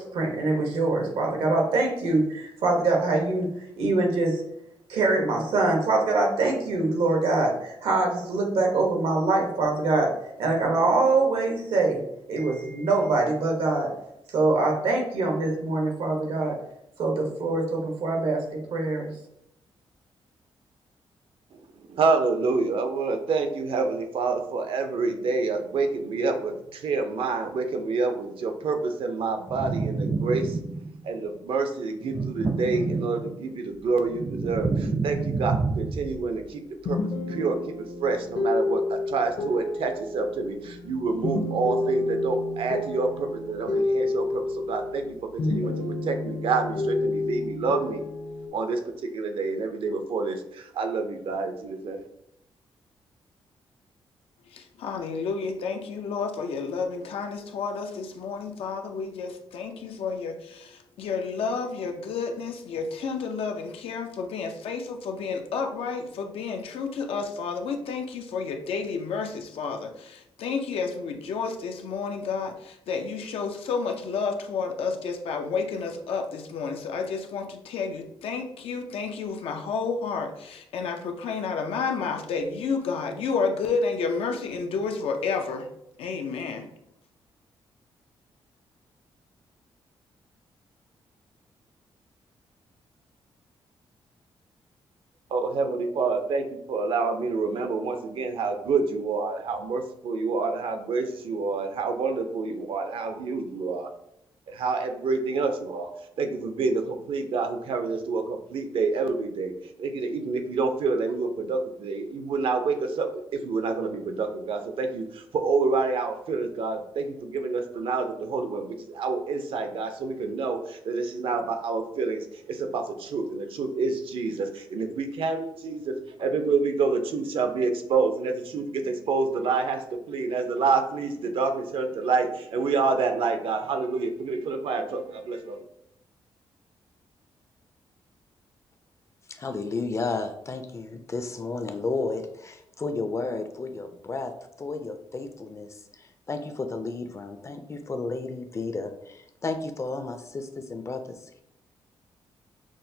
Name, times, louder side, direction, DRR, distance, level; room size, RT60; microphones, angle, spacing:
voice 1, 0.0-3.5 3.8-4.4 4.9-10.1 10.4-12.0 12.3-13.9 14.3-16.5 17.0-19.1, right 3 dB, 90° right, 1 dB, 1.1 m, -24 dB
voice 2, 21.5-30.6 31.0-45.7 46.0-48.1 48.5-52.0 95.3-103.9 104.5-109.5 109.8-135.6, right 4 dB, 70° right, 6 dB, 0.6 m, -28 dB
Ominous Rumbling, 29.5-31.1 32.0-33.5 33.9-36.3, right 4 dB, 25° right, 0.5 m, -28 dB
sound 1, 36.8-45.1 45.4-48.5, left 2 dB, 65° left, 0.9 m, -29 dB
voice 3, 54.5-85.7 86.0-86.7, left 5 dB, 90° left, 4 dB, 0.5 m, -30 dB
voice 4, 139.3-151.4, left 3 dB, 30° left, 8 dB, 0.4 m, -33 dB
6.0 x 2.1 x 2.7 m, 0.78 s
cardioid pair, 100°, 10 cm